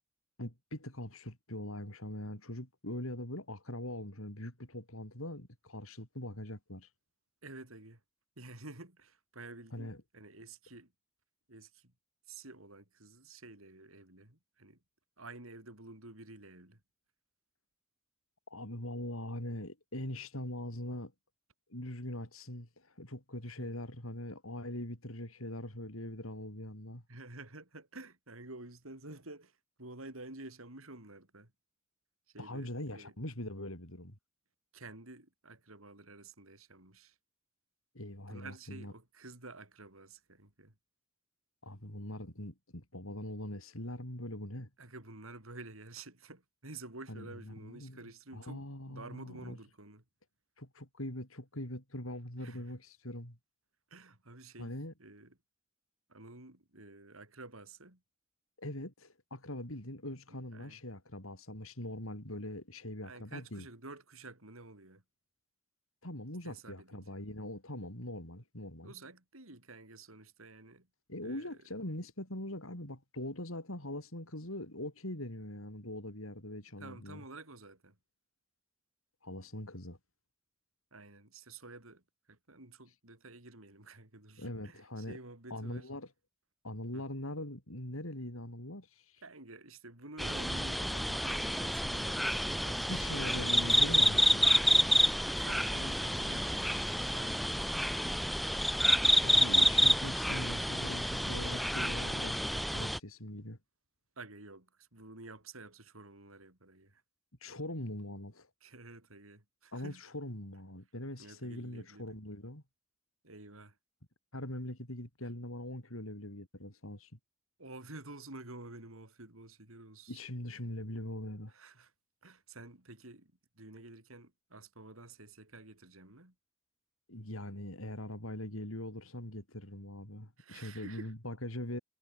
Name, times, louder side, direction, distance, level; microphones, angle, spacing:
voice 1, 0.4-6.9 9.7-10.0 18.5-21.1 21.7-27.0 32.4-34.2 37.9-38.9 41.6-44.7 47.1-48.0 48.3-49.6 50.6-53.4 54.6-54.9 58.6-63.7 66.0-68.9 71.1-77.2 79.2-80.0 84.4-85.2 85.5-86.1 86.6-89.2 92.9-94.6 99.2-103.6 107.4-108.5 109.7-112.6 114.3-117.1 120.1-121.5 127.1-131.8, left 1 dB, 80° left, 7.3 m, -42 dB
voice 2, 7.4-8.0 8.4-10.9 11.5-11.9 12.3-14.8 15.2-16.8 23.6-23.7 27.1-31.5 32.3-33.1 34.7-37.2 38.3-40.7 44.8-50.0 52.4-52.6 53.9-54.7 55.0-55.3 56.1-58.0 60.5-60.8 63.0-65.0 66.4-67.2 68.8-70.9 71.2-71.6 76.8-78.0 80.9-82.0 82.3-85.9 86.9-87.0 89.2-93.9 95.4-97.4 97.7-98.2 104.2-107.0 108.6-110.0 111.2-112.2 113.2-113.8 117.6-120.2 121.5-121.9 122.2-126.3 130.4-131.1, right 2 dB, 80° right, 5.2 m, -50 dB
sound 1, 90.2-103.0, equal, ahead, 1.1 m, -29 dB
head